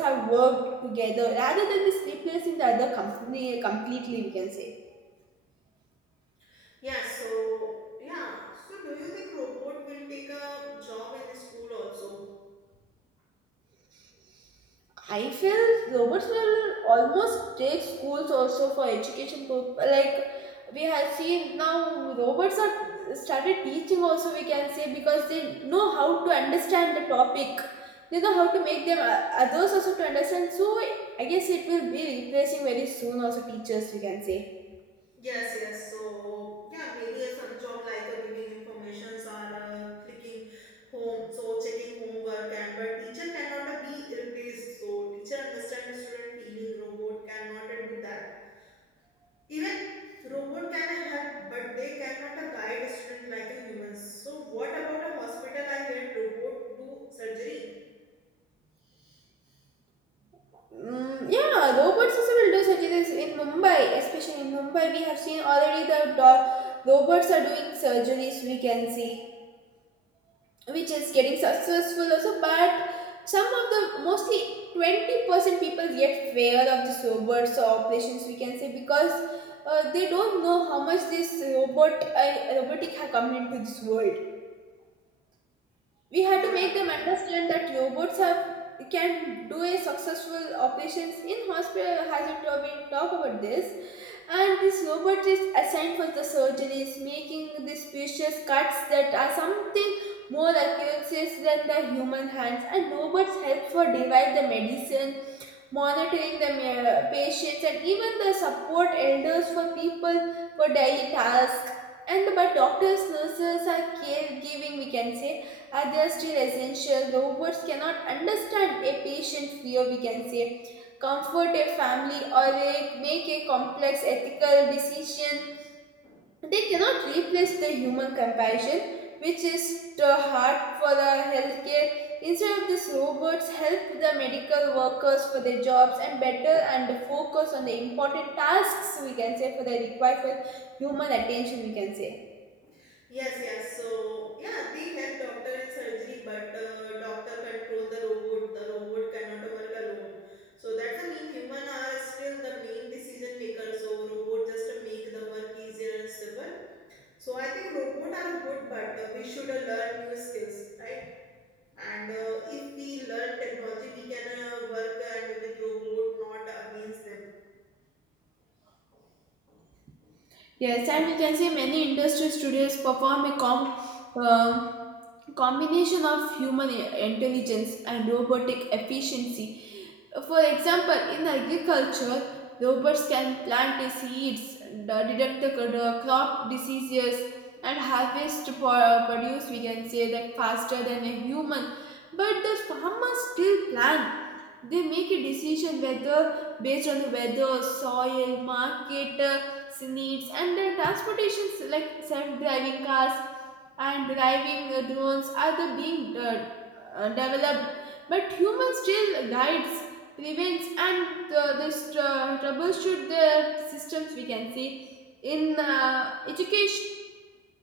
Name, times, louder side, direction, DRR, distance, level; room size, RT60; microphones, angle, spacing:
voice 1, 0.0-4.7 15.0-34.4 60.7-69.2 70.7-74.5 74.7-84.2 86.1-88.5 88.9-111.6 112.1-120.7 121.0-125.4 126.4-128.8 129.2-142.2 170.6-174.6 175.4-182.3 182.6-187.2 187.6-194.1 194.6-199.4 199.8-203.1 203.8-206.4 206.8-209.7 210.2-214.7 215.2-216.8, right 4 dB, 25° right, 2 dB, 0.4 m, -26 dB
voice 2, 6.5-12.3 35.2-48.2 48.6-48.7 49.5-49.8 50.2-57.7 59.0-59.2 86.3-86.7 126.0-126.2 142.6-156.5 156.9-161.0 161.8-167.2 169.5-169.6 187.6-187.7, equal, 25° left, -10 dB, 1.8 m, -36 dB
9.0 x 4.6 x 4.5 m, 1.5 s
cardioid pair, 170°, 20 cm